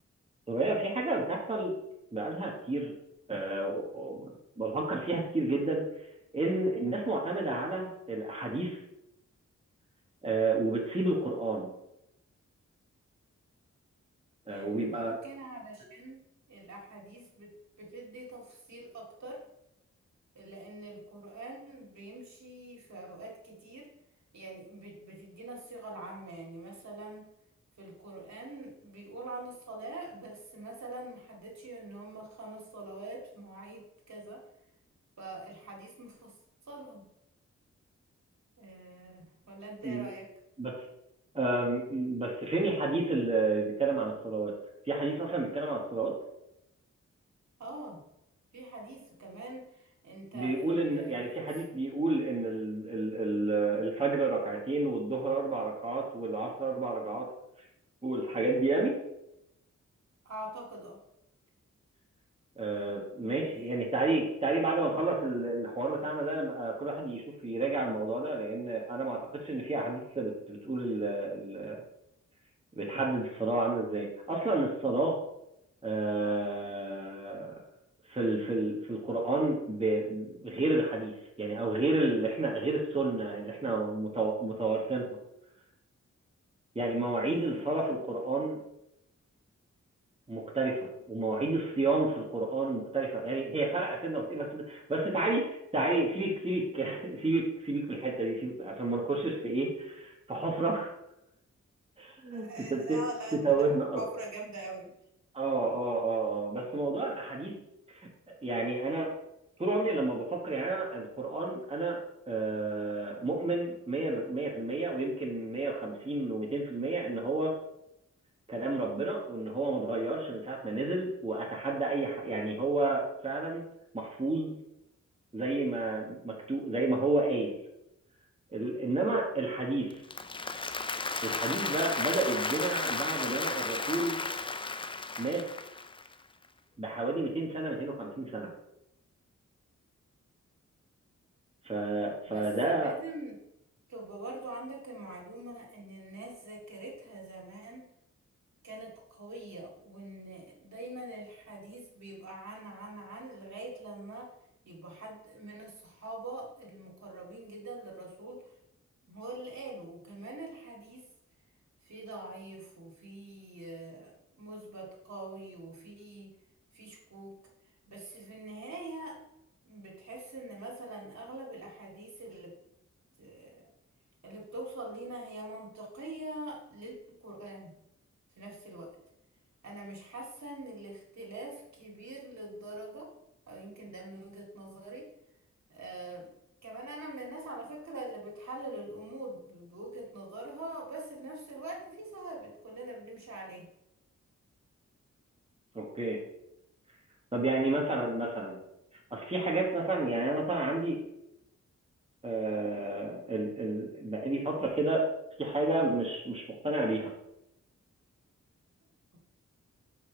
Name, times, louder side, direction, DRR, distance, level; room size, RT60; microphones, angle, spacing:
voice 1, 0.5-1.7 2.1-2.9 3.3-5.8 6.3-8.8 10.2-11.7 14.5-15.1 39.8-40.1 40.6-40.7 41.3-44.5 44.8-46.1 50.3-57.2 58.0-59.0 62.6-71.8 72.7-75.2 75.8-77.5 78.1-81.1 81.4-85.1 86.7-88.6 90.3-100.9 102.0-103.0 103.4-104.0 105.3-107.5 107.9-108.0 108.4-109.1 109.6-112.0 112.3-117.5 118.5-123.6 123.9-124.6 125.3-127.5 128.5-130.0 131.2-134.2 135.2-135.4 136.8-138.5 141.6-142.9 195.7-196.2 197.3-198.6 199.1-201.0 202.2-205.0 205.4-207.1, right 2 dB, 20° right, -2 dB, 1.6 m, -31 dB
voice 2, 14.5-16.2 16.5-19.4 20.3-23.9 24.3-27.3 27.8-34.4 35.2-36.3 36.7-37.1 38.6-40.3 47.6-48.0 48.5-51.4 60.2-61.0 63.4-63.7 87.3-87.6 87.9-88.0 102.3-103.7 104.0-104.9 142.3-143.4 143.9-147.9 148.6-154.3 154.6-158.5 159.0-161.0 161.8-166.3 166.7-167.4 167.9-169.2 169.6-172.6 173.2-173.7 174.2-177.7 178.4-179.0 179.6-183.1 183.5-185.1 185.7-186.3 186.6-193.7, right 2 dB, 70° right, -1 dB, 2.2 m, -44 dB
Applause, 129.9-136.1, left 3 dB, 20° left, 0.3 m, -34 dB
5.3 x 5.2 x 6.2 m, 0.82 s
wide cardioid pair, 125°, 29 cm